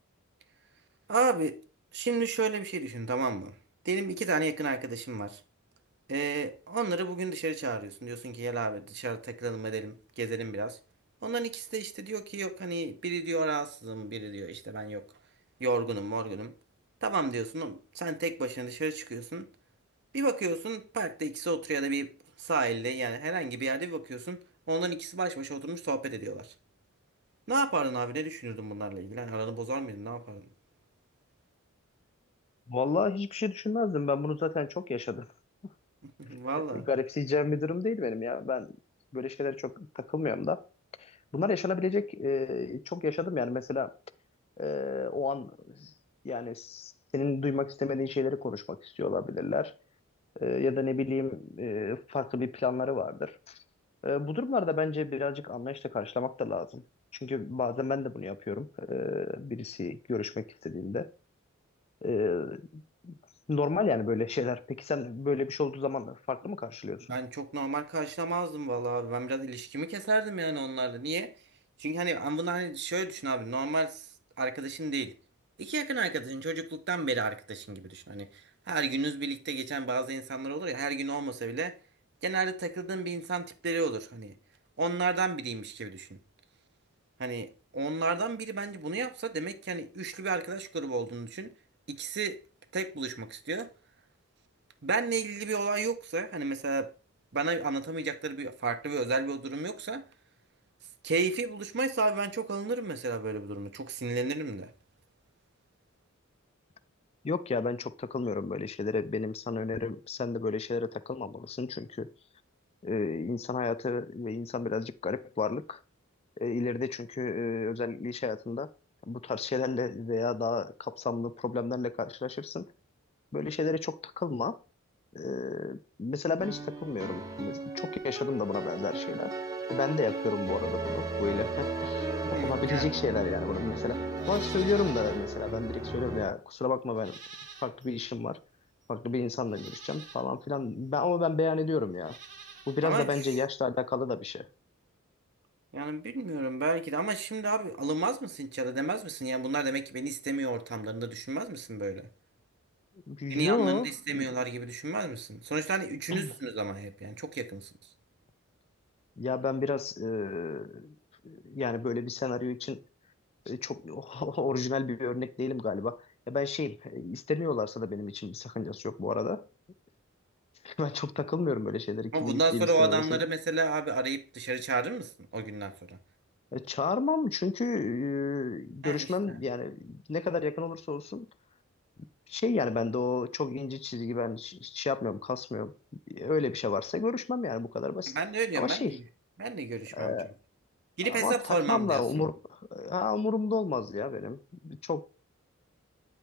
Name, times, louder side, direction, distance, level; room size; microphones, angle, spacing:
voice 1, 1.1-1.6 1.9-3.5 3.8-5.4 6.1-10.8 11.2-15.0 15.6-16.5 17.0-19.5 20.1-22.1 22.4-26.5 27.5-30.5 36.0-36.8 67.1-71.3 71.8-74.1 74.4-75.2 75.6-81.8 82.2-84.3 84.8-86.2 87.2-91.5 91.9-92.4 92.7-93.7 94.8-96.9 97.3-100.0 101.0-104.7 132.2-132.8 142.8-143.1 145.7-152.1 153.3-157.7 172.1-176.0 178.8-179.1 188.1-189.0 189.4-190.1 191.0-192.0, right 3 dB, 55° right, 0.7 m, -32 dB
voice 2, 32.7-35.3 36.7-38.8 39.1-40.6 41.0-43.9 44.6-45.9 46.2-49.7 50.4-53.6 54.0-56.8 57.2-61.1 62.0-63.1 63.5-67.1 107.2-112.1 112.8-115.8 116.4-118.7 119.1-122.7 123.3-124.6 125.1-129.3 129.7-134.0 134.3-137.2 137.6-138.4 138.9-142.2 142.7-144.5 153.1-154.3 156.1-156.3 159.2-161.0 161.2-162.8 163.5-166.0 166.3-169.5 170.6-173.2 176.5-181.3 182.3-185.7 186.1-188.2 188.6-189.0 189.9-190.3 191.0-195.0, left 4 dB, 30° left, 0.3 m, -31 dB
sound 1, 126.4-136.2, right 3 dB, 15° right, 0.6 m, -35 dB
Livestock farm animals working animals, 134.1-135.2 135.6-135.7 136.9-138.0 138.8-138.9 139.5-140.3 141.9-142.9 143.1-143.2, right 5 dB, 35° right, 1.3 m, -47 dB
8.9 x 3.5 x 4.4 m
head